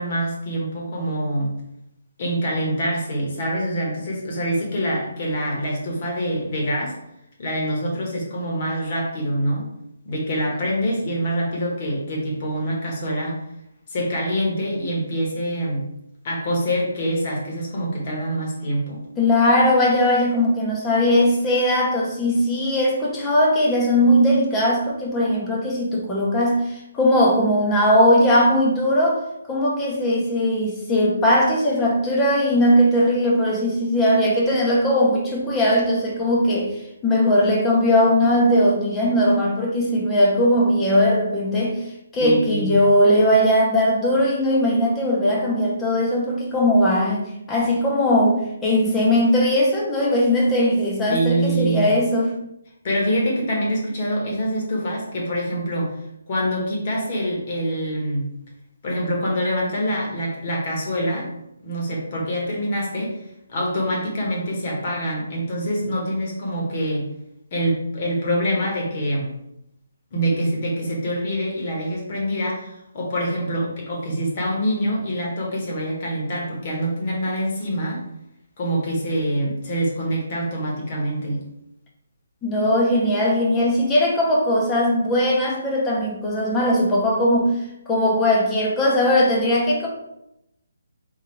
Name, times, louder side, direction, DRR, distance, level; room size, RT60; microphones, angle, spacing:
voice 1, 0.0-1.5 2.2-6.9 7.4-9.7 10.0-13.4 13.9-15.9 16.2-19.0 42.2-42.8 51.1-51.9 52.8-55.9 56.3-58.3 58.8-61.3 61.6-63.1 63.5-67.1 67.5-69.3 70.1-78.0 78.6-81.4, equal, 40° left, -3 dB, 1.3 m, -25 dB
voice 2, 19.2-29.2 29.5-36.8 37.0-41.8 42.1-52.3 82.4-87.5 87.9-89.9, left 1 dB, 10° left, -3 dB, 0.8 m, -19 dB
3.7 x 2.8 x 3.2 m, 0.83 s
hypercardioid pair, 160°, 0 cm